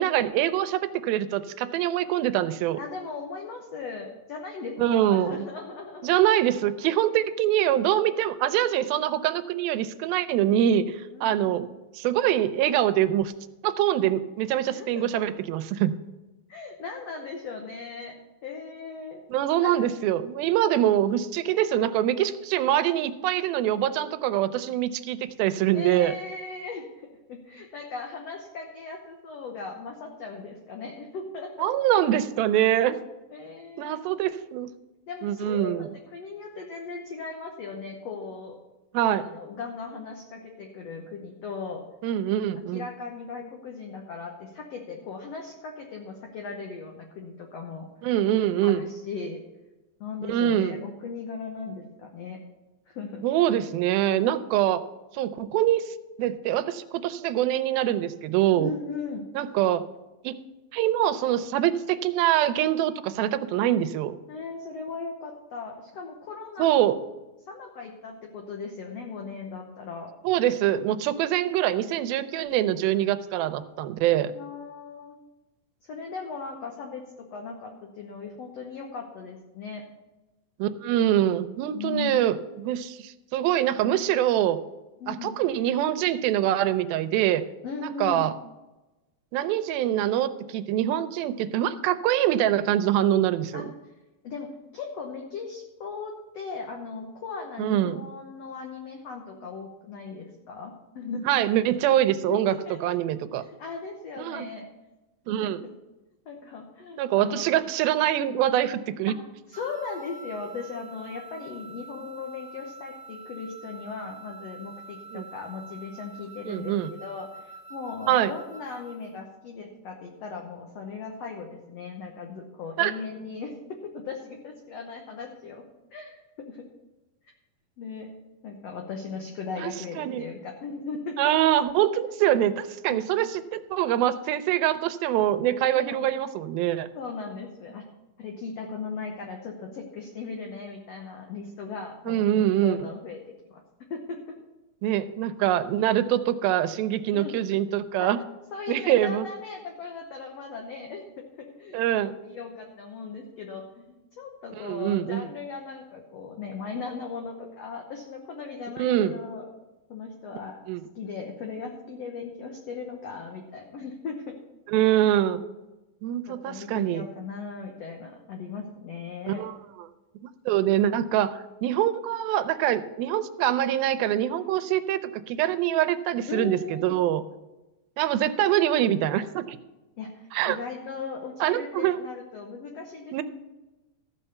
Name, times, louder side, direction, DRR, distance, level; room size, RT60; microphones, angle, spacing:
voice 1, 0.0-2.8 4.8-5.4 6.0-11.7 11.9-13.3 13.6-15.9 19.3-26.1 31.6-33.0 33.8-34.7 35.2-35.9 38.9-39.2 42.0-42.8 48.0-48.8 50.3-50.8 53.2-54.8 55.1-58.7 59.3-59.8 60.2-60.4 60.7-64.2 66.6-67.0 70.2-74.3 80.6-84.6 85.1-87.4 87.8-88.3 89.3-93.7 97.6-98.1 101.3-102.5 102.8-103.4 104.2-104.5 105.3-105.6 107.0-109.2 115.1-115.3 116.5-116.9 118.1-118.3 122.8-122.9 129.6-129.7 130.0-130.3 131.2-136.9 142.1-142.8 144.8-148.2 148.7-149.2 151.7-152.2 154.6-155.3 158.8-159.2 160.7-160.8 164.7-165.4 166.0-167.1 169.3-169.5 169.8-169.9 170.5-177.2 178.0-179.6 180.3-180.6 181.4-182.0 183.1-183.2, right 12 dB, 80° right, 11 dB, 2.4 m, -24 dB
voice 2, 2.8-6.1 11.1-11.6 14.7-15.2 16.5-18.2 18.4-19.2 19.6-19.9 21.4-22.3 25.7-31.9 33.3-34.0 35.1-38.6 39.1-41.8 42.7-47.9 48.6-49.4 50.0-52.4 52.9-53.2 58.6-59.3 64.3-66.9 67.5-70.1 71.4-71.5 74.3-75.2 75.8-79.9 81.7-82.2 85.0-85.3 87.6-88.3 93.5-93.7 94.2-101.3 102.2-103.0 103.4-104.7 105.4-105.7 106.2-107.6 108.3-108.4 109.5-123.5 123.8-125.6 125.9-126.2 126.5-126.7 127.8-128.1 128.4-131.3 132.9-133.1 135.7-136.1 136.9-137.8 138.2-143.2 143.5-143.6 143.9-144.4 147.1-147.3 148.0-148.1 148.5-151.8 152.2-159.5 159.9-160.6 160.9-164.4 166.3-169.4 176.3-176.9 180.0-183.2, left 4 dB, 85° left, 2 dB, 1.4 m, -38 dB
sound 1, 109.5-119.1, right 3 dB, 50° right, 1.4 m, -46 dB
14.5 x 5.5 x 6.8 m, 1.1 s
omnidirectional pair, 4.4 m